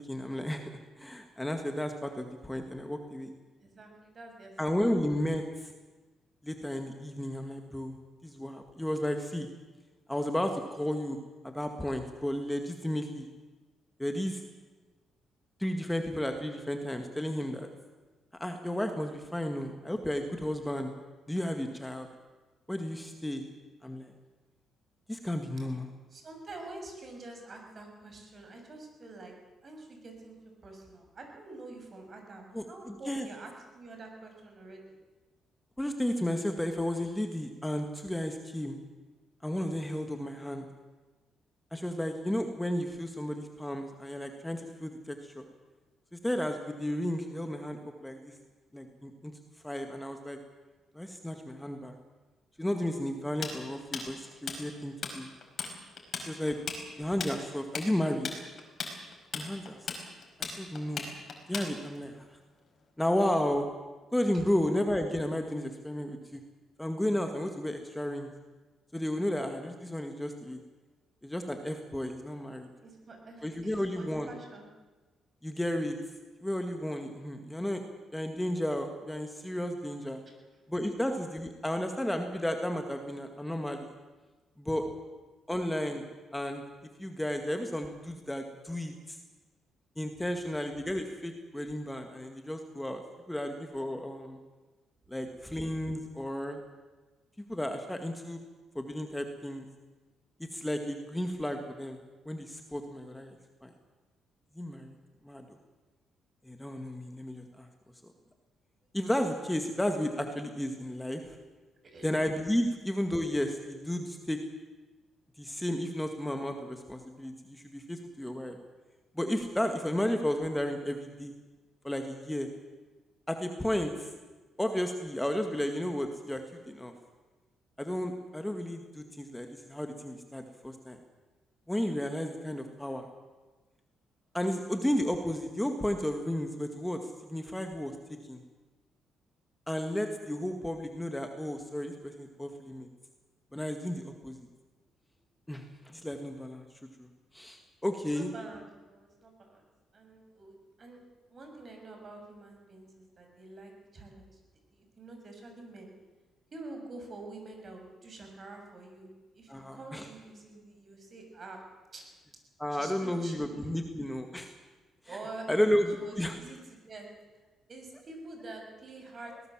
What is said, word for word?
thinking. I'm like, and I said that's part of the point, and I walked away. Exactly. That's their And when we met later in the evening, I'm like, bro, this is what happened. He was like, see, I was about to call you at that point, but legitimately, there are these three different people at three different times telling him that, ah, your wife must be fine, no? I hope you're a good husband. Do you have a child? Where do you stay? I'm like, this can't be normal. Sometimes when strangers ask that question, I just feel like, aren't you getting too personal? I don't know you from Adam. How Oh, come you're yes. asking me that question already? I was just thinking to myself that if I was a lady and two guys came and one of them held up my hand and she was like, you know, when you feel somebody's palms and you're like trying to feel the texture. So instead, as with the ring, she held my hand up like this, like in, into five, and I was like, do I snatch my hand back? She's not doing this in a violent or rough way, but it's a weird thing to do. She was like, your hands are soft. Are you married? My hands are soft. I said, no. Yeah, I'm like, "Ah." Now, wow. Told him, bro, never again am I doing this experiment with you. If I'm going out, I'm going to wear extra rings. So they will know that ah, this, this one is just a, it's just an F boy, he's not married. It's for But if you get it's only for the one, fashion. you get it. If you wear only one, mhm, you're not, you're in danger, oh, you're in serious danger. But if that is the, I understand that maybe that, that might have been an anomaly. But online, and if you guys, there are even some dudes that do it intentionally, they get a fake wedding band and then they just go out. People that are looking for um like flings or people that are trying into forbidden type things, it's like a green flag for them when they spot, oh my god, that guy is fine. Is he married? Mado. They don't know me. Let me just ask what's up. If that's the case, if that's what it actually is in life, then I believe even though yes, the dudes take the same, if not more amount of responsibility, you should be faithful to your wife. But if that, if imagine if I was wearing that ring every day for like a year, at a point, obviously I would just be like, you know what, you're cute enough. I don't, I don't really do things like this. Is how the thing will start the first time. When you realize the kind of power, and it's doing the opposite. The whole point of rings were to what signify who was taking, and let the whole public know that oh, sorry, this person is off limits. But now it's doing the opposite. This life no balance, true, true. It's not Okay, balanced. No, it's not balanced. And oh, and one thing I know about human beings is that they like challenge. If you notice, especially men, they will go for women that will do shakara for you. If you come to uh, you easily, you say ah, uh, I don't know who you will be meeting. No, I or don't you will know. easy to get. It's people that play hard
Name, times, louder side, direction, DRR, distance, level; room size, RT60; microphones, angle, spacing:
voice 1, 0.1-3.3 4.6-5.7 6.4-8.0 8.2-9.5 10.1-11.2 11.4-13.3 14.0-14.4 15.6-17.7 18.4-20.9 21.3-22.1 22.7-23.4 23.8-24.1 25.1-25.9 32.5-33.3 35.8-38.8 39.4-40.7 41.7-45.4 46.1-48.3 48.7-49.3 49.6-50.4 50.9-52.0 52.6-55.3 56.2-56.6 57.0-58.3 59.3-59.8 60.4-61.1 61.5-62.3 63.0-63.7 64.1-66.4 66.8-68.3 68.9-70.6 71.2-72.7 73.4-74.3 75.4-76.0 76.4-77.8 78.1-80.2 80.7-83.9 84.6-84.9 85.5-86.0 86.3-86.6 87.0-89.2 90.0-93.0 93.3-94.4 95.1-96.6 97.4-98.4 98.8-99.7 100.4-102.0 102.3-103.4 103.6-103.7 104.6-104.9 105.2-105.5 106.4-107.7 108.0-108.1 108.9-111.4 112.0-114.4 115.4-118.6 119.2-121.3 121.8-122.5 123.3-124.1 124.6-126.9 127.8-131.0 131.7-133.1 134.3-137.9 138.3-138.4 139.7-142.9 143.5-144.5 145.5-146.6 147.0-148.3 159.5-160.1 162.6-164.5 165.5-166.3, left 1 dB, 5° left, 5 dB, 2.0 m, -33 dB
voice 2, 3.6-4.5 26.1-29.3 29.6-30.4 30.6-35.0 64.3-64.5 72.8-74.7 111.8-112.1 148.1-151.0 151.3-154.4 154.7-155.9 156.5-161.6 161.9-162.1 162.7-163.5 165.1-167.1 167.7-169.5, right 2 dB, 40° right, 3 dB, 6.7 m, -47 dB
Tools, 53.4-55.1 55.4-55.7 56.0-62.0, left 5 dB, 50° left, 4.9 m, -36 dB
21.0 x 18.5 x 7.6 m, 1.2 s
cardioid pair, 90°, 0 cm